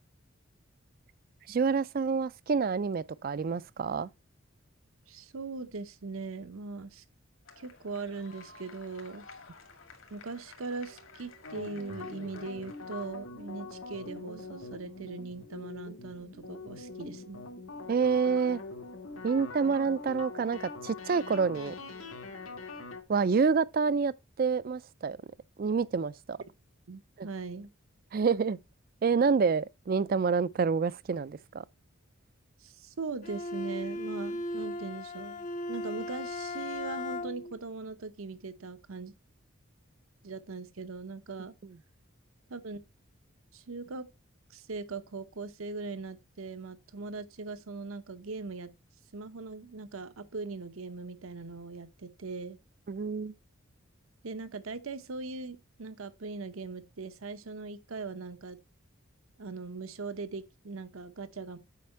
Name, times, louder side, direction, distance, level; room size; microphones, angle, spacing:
voice 1, 1.5-4.1 17.9-18.6 19.2-21.7 23.1-25.2 25.6-26.4 27.2-27.3 28.1-28.6 29.0-31.6 52.9-53.3, right 5 dB, 45° right, 0.3 m, -28 dB
voice 2, 5.1-7.0 7.6-9.2 10.1-17.4 26.9-27.7 32.6-39.1 40.2-41.5 42.5-42.8 43.5-44.1 44.5-48.7 49.1-52.6 54.2-58.6 59.4-61.6, right 4 dB, 80° right, 0.8 m, -40 dB
sound 1, 7.4-13.1, left 4 dB, 75° left, 2.0 m, -53 dB
sound 2, 11.4-23.0, left 3 dB, 90° left, 2.0 m, -43 dB
Bowed string instrument, 33.2-37.6, left 1 dB, 35° left, 0.5 m, -37 dB
8.4 x 5.3 x 4.3 m
head